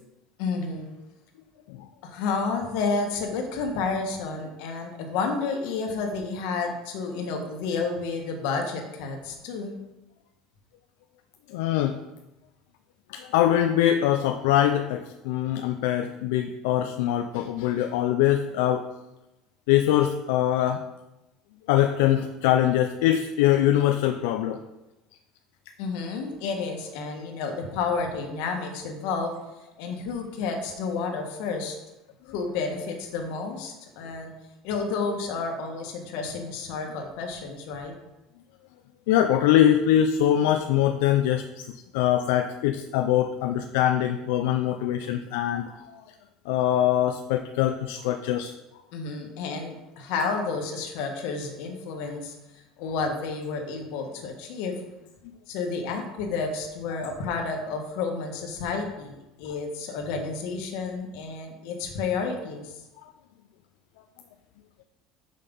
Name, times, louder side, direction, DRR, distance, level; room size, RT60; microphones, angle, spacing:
voice 1, 0.4-0.9 2.0-9.7 25.8-29.3 29.8-31.8 32.3-34.3 34.6-37.9 48.9-54.8 55.5-62.7, left 4 dB, 70° left, 3 dB, 1.5 m, -30 dB
voice 2, 11.5-12.0 13.1-18.9 19.7-20.8 21.7-24.6 39.1-46.0 46.5-48.5 55.2-55.4, left 11 dB, 90° left, 7 dB, 0.5 m, -23 dB
6.5 x 5.5 x 5.4 m, 0.99 s
cardioid pair, 160°, 0 cm